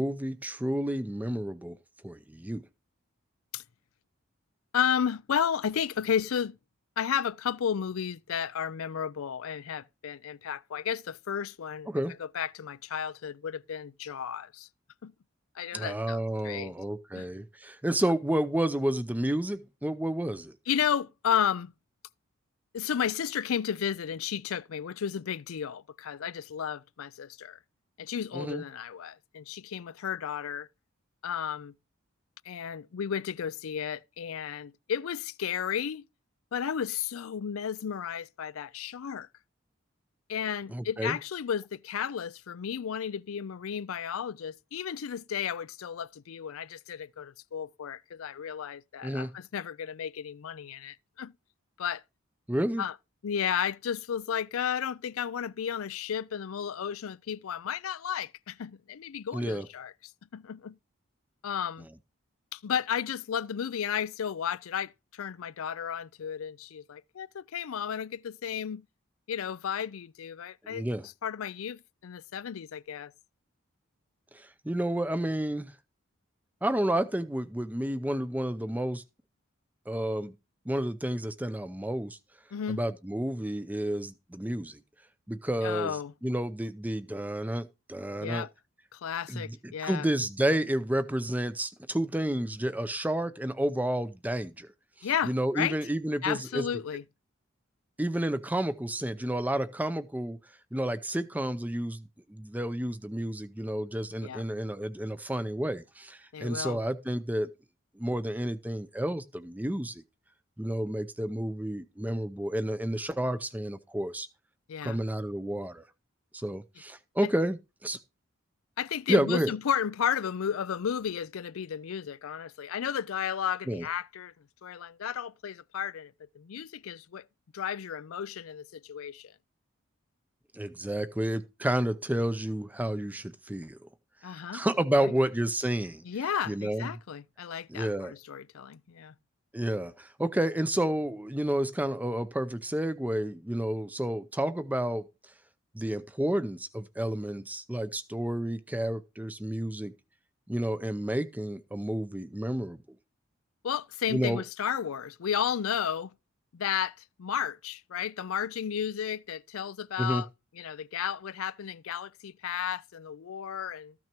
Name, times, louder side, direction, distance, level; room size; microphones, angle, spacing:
voice 1, 0.0-1.8 2.0-2.6 11.9-12.1 15.7-20.5 28.3-28.6 40.7-41.2 49.0-49.3 52.5-52.8 59.3-59.7 70.6-71.1 74.3-75.7 76.6-79.0 79.9-80.3 80.7-82.2 82.7-84.8 85.3-88.5 89.3-94.7 95.2-96.6 98.0-100.4 100.7-107.5 108.0-110.0 110.6-114.3 114.8-115.8 116.3-118.0 119.1-119.5 123.7-123.9 130.5-133.8 134.5-136.0 136.5-136.9 137.7-138.1 139.5-145.1 145.7-149.9 150.5-152.8 154.1-154.4 160.0-160.2, right 1 dB, 10° right, 0.5 m, -30 dB
voice 2, 4.7-6.6 7.0-11.9 12.2-14.7 15.0-15.1 15.6-16.7 17.2-17.3 20.7-21.7 22.7-27.6 28.0-30.7 31.2-31.7 32.5-36.0 36.5-39.3 40.3-51.3 51.8-52.0 52.8-52.9 53.2-59.9 60.3-60.8 61.4-61.9 62.5-68.9 69.3-73.1 82.5-82.8 85.6-86.1 88.2-88.5 88.9-90.1 95.0-95.8 96.2-97.0 104.2-104.4 106.3-106.8 114.7-115.0 118.8-124.3 124.6-127.2 127.5-129.3 134.2-134.7 135.0-135.1 136.0-139.1 153.6-156.1 156.5-160.3 160.6-163.9, left 8 dB, 90° left, 0.4 m, -33 dB
14.0 x 6.1 x 4.5 m
head